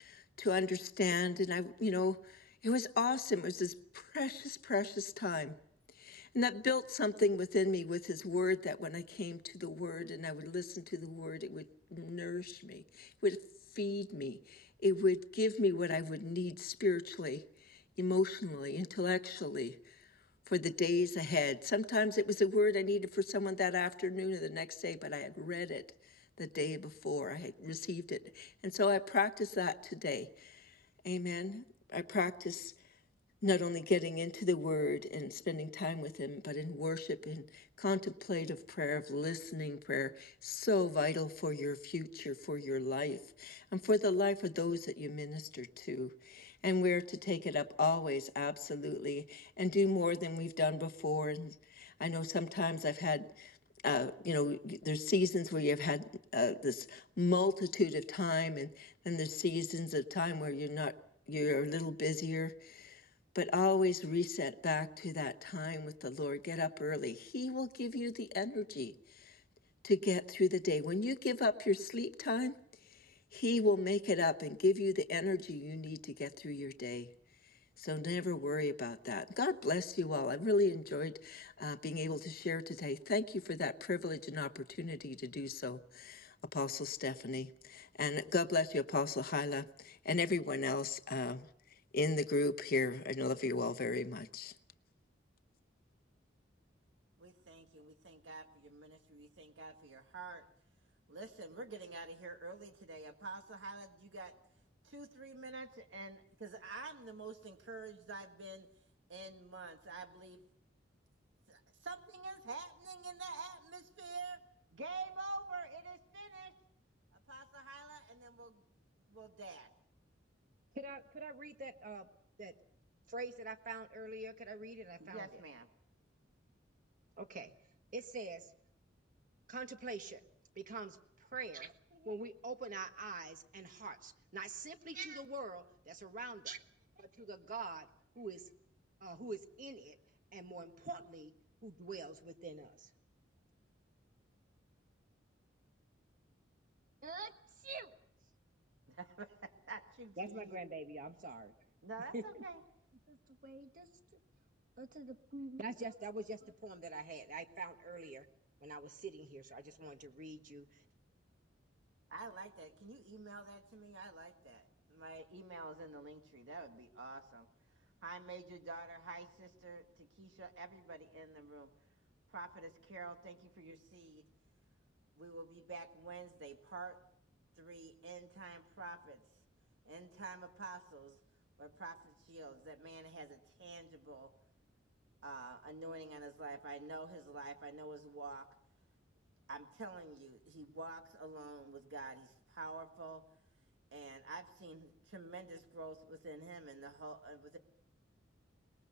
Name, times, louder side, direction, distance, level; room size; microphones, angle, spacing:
voice 1, 0.0-5.5 6.0-11.6 11.9-13.4 13.8-17.4 17.7-19.7 20.5-25.8 26.4-30.6 31.0-31.6 31.9-32.7 33.4-53.5 53.8-56.0 56.3-60.9 61.3-63.0 63.3-68.9 69.2-69.3 69.8-72.6 73.3-77.1 77.8-91.5 91.9-94.5, left 3 dB, 55° left, 0.8 m, -34 dB
voice 2, 97.2-100.5 101.1-104.3 104.8-108.7 109.1-110.4 111.5-114.4 114.7-116.5 117.1-118.6 119.1-119.7 125.0-125.7 148.9-150.6 151.8-152.6 162.1-167.5 168.0-171.7 172.3-174.3 175.2-177.0 177.6-179.2 179.9-181.2 181.6-184.3 185.2-188.5 189.5-193.2 193.9-197.6, right 3 dB, 85° right, 1.6 m, -48 dB
voice 3, 120.7-122.1 122.4-122.5 123.1-125.4 127.2-127.5 127.9-128.5 129.5-130.2 130.5-136.6 137.0-137.9 138.1-138.4 139.0-140.0 140.3-141.3 141.6-142.9 147.0-147.3 147.6-147.9 150.2-151.5 152.1-152.4 153.1-153.9 154.8-158.3 158.6-160.8, right 3 dB, 45° right, 1.4 m, -45 dB
22.5 x 20.0 x 6.8 m
head